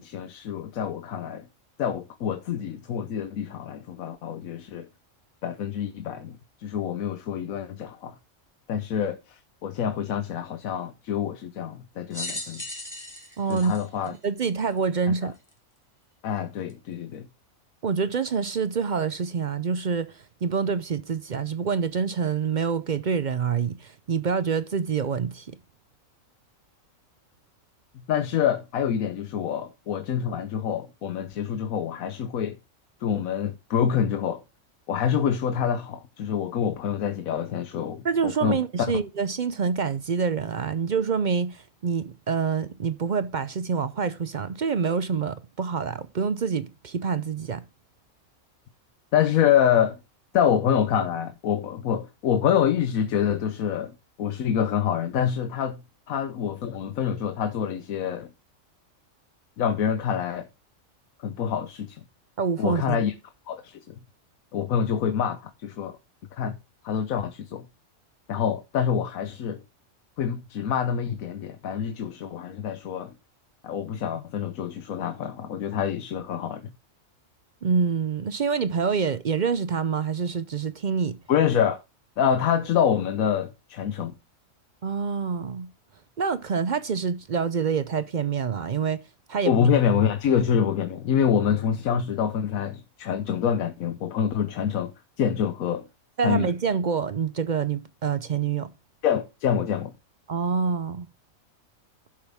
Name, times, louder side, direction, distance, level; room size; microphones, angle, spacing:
voice 1, 0.0-1.4 1.8-4.9 5.4-8.2 8.7-12.6 13.5-14.1 15.1-15.3 16.2-17.3 27.9-32.6 33.0-34.4 34.9-38.9 49.1-50.0 50.3-55.8 56.1-58.3 59.6-60.5 61.2-62.0 62.6-63.1 63.5-64.0 64.5-66.0 66.3-66.5 66.8-67.7 68.3-69.6 70.2-73.1 73.6-76.6 81.3-81.8 82.2-84.1 89.4-95.8 96.2-96.5 99.0-99.9, left 8 dB, 90° left, 1.3 m, -26 dB
sound 1, 12.1-14.8 15.5-15.6 16.7-16.8, left 1 dB, 15° left, 2.8 m, -37 dB
voice 2, 13.4-13.7 14.1-15.3 17.8-25.6 38.0-47.6 62.4-63.0 77.6-81.2 84.8-85.7 86.2-89.0 89.3-89.7 96.2-98.7 100.3-101.1, right 6 dB, 50° right, 0.5 m, -26 dB
11.0 x 7.5 x 3.5 m
omnidirectional pair, 1.4 m